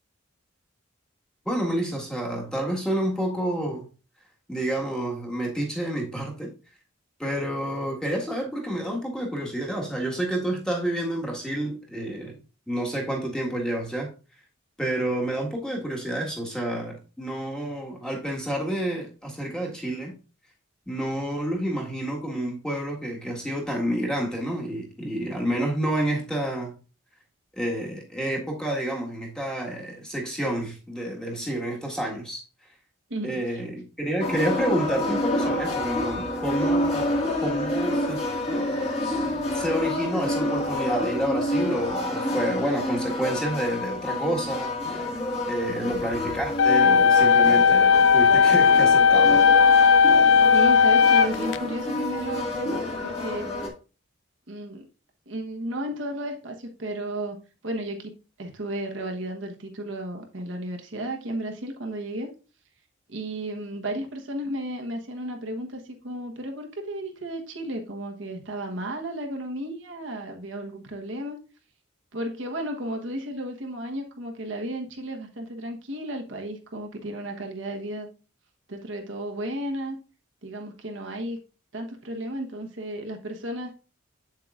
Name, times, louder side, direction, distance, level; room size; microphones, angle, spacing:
voice 1, 1.4-3.9 4.5-6.5 7.2-12.4 12.7-14.1 14.8-20.1 20.9-26.7 27.5-32.4 33.2-38.2 39.5-45.1 45.4-49.4, right 1 dB, 5° left, 1.7 m, -29 dB
voice 2, 33.1-33.6 45.8-46.0 50.5-53.5 54.5-54.9 55.3-62.3 63.1-71.4 72.1-78.1 78.7-80.0 80.4-81.4 81.7-83.7, right 1 dB, 65° right, 1.2 m, -33 dB
sound 1, 34.2-53.7, left 1 dB, 30° left, 1.9 m, -28 dB
sound 2, 46.6-51.6, left 6 dB, 60° left, 0.4 m, -16 dB
7.7 x 7.6 x 2.5 m
head